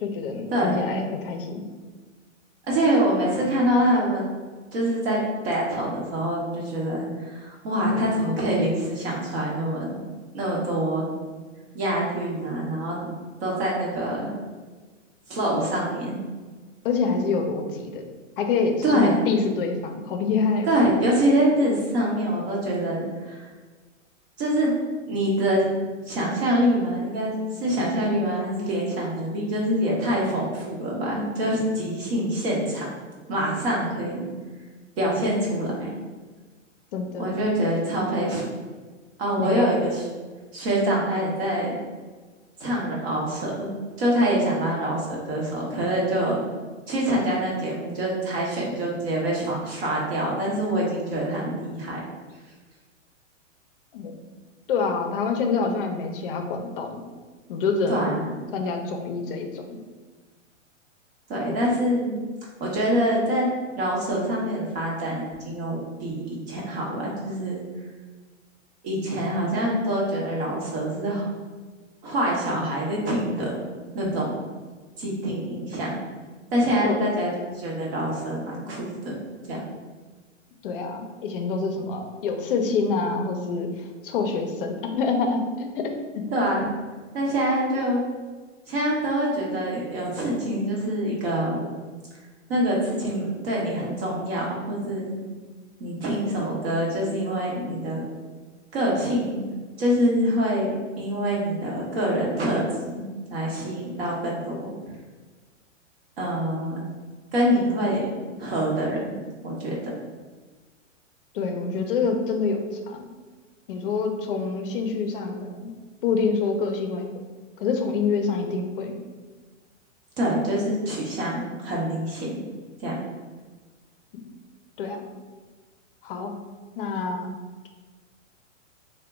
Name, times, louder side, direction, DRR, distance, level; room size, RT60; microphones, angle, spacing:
voice 1, 0.0-1.6 16.8-18.0 18.4-20.7 36.9-37.3 39.4-39.7 53.9-54.1 54.7-57.0 57.5-59.8 76.8-77.2 80.6-86.2 111.3-113.1 113.7-115.7 116.0-117.2 117.6-118.9 124.1-124.2 124.8-125.1 126.0-126.3 126.8-127.3, left 4 dB, 45° left, 4 dB, 0.5 m, -26 dB
voice 2, 2.7-4.3 4.7-10.0 10.3-11.1 11.7-13.1 13.4-14.3 15.3-16.2 18.8-19.2 20.7-23.5 24.4-24.7 25.1-25.7 26.1-27.3 27.6-32.9 33.3-34.3 35.0-35.9 37.2-38.4 39.2-39.9 40.5-41.8 42.6-43.7 44.0-46.3 46.9-52.0 57.9-58.2 61.3-62.2 62.6-63.5 63.8-67.6 68.8-71.3 72.0-73.6 73.9-74.3 75.0-76.0 76.5-79.2 79.5-79.6 86.3-86.7 87.1-88.0 88.7-91.7 92.5-95.1 95.8-98.0 98.7-99.4 99.8-102.6 102.9-103.0 103.3-104.7 106.2-106.8 107.3-108.1 108.4-109.0 109.4-109.7 120.2-122.4 122.8-123.0, right 1 dB, 55° right, -4 dB, 0.9 m, -25 dB
2.9 x 2.1 x 3.4 m, 1.4 s
hypercardioid pair, 135°, 38 cm